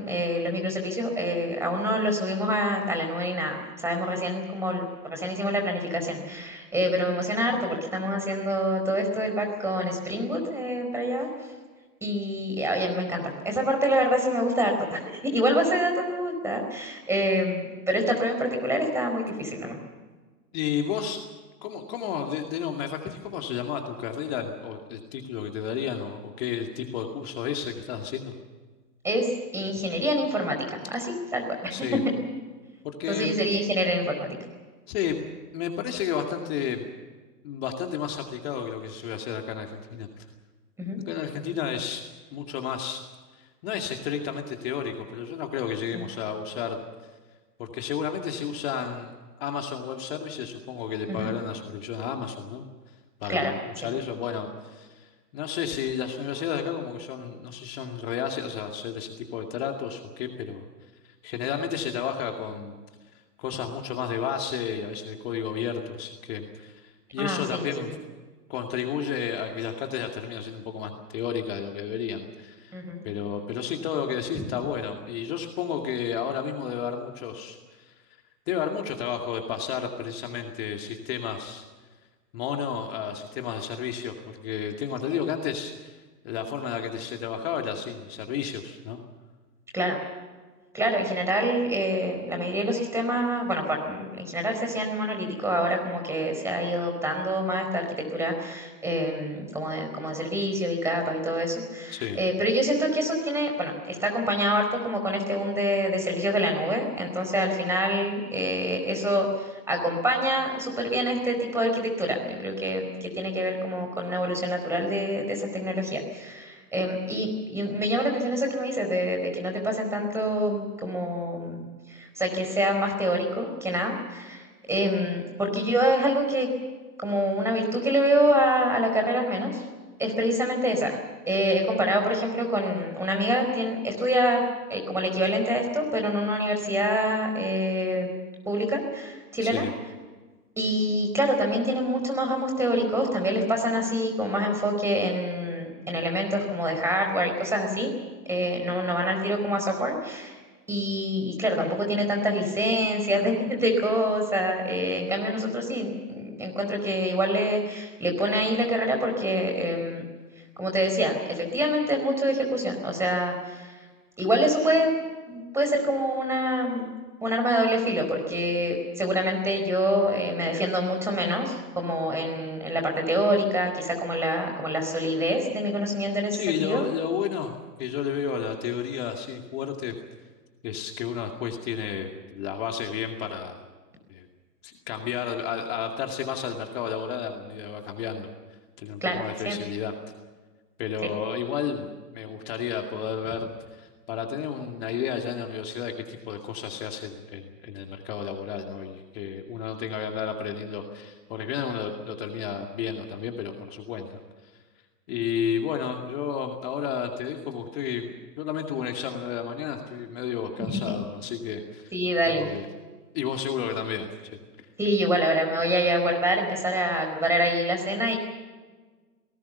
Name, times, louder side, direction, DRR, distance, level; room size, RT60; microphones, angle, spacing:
voice 1, 0.0-4.8 5.1-11.3 12.0-19.8 29.0-30.6 30.9-32.0 33.1-34.3 40.8-41.0 45.9-46.0 51.1-51.3 53.3-53.5 67.2-67.9 72.7-73.0 89.7-90.0 90.7-126.5 127.0-129.6 130.0-131.0 131.3-134.4 134.7-138.2 138.5-139.7 140.6-147.9 148.3-150.4 150.7-160.1 160.6-163.7 164.2-164.9 165.3-166.9 167.2-176.8 189.0-189.6 210.6-210.9 211.9-212.5 214.8-218.2, equal, 5° right, 4 dB, 4.5 m, -26 dB
voice 2, 20.5-21.2 21.6-28.3 31.7-32.0 32.8-33.4 34.9-35.2 35.5-36.9 37.4-40.3 41.1-42.0 42.3-43.0 43.3-46.8 47.6-49.1 49.4-52.7 53.2-60.6 61.2-62.7 63.4-67.9 68.5-72.7 73.0-77.6 77.9-78.0 78.5-81.6 82.3-86.0 86.2-89.0 101.9-102.2 139.4-139.7 176.3-180.0 180.6-183.6 184.1-184.3 184.6-188.3 188.8-189.9 190.8-204.5 205.1-208.1 208.4-212.0 212.3-212.7 213.1-214.4, left 8 dB, 35° left, 3 dB, 2.4 m, -32 dB
26.5 x 19.0 x 6.9 m, 1.3 s
hypercardioid pair, 130°, 49 cm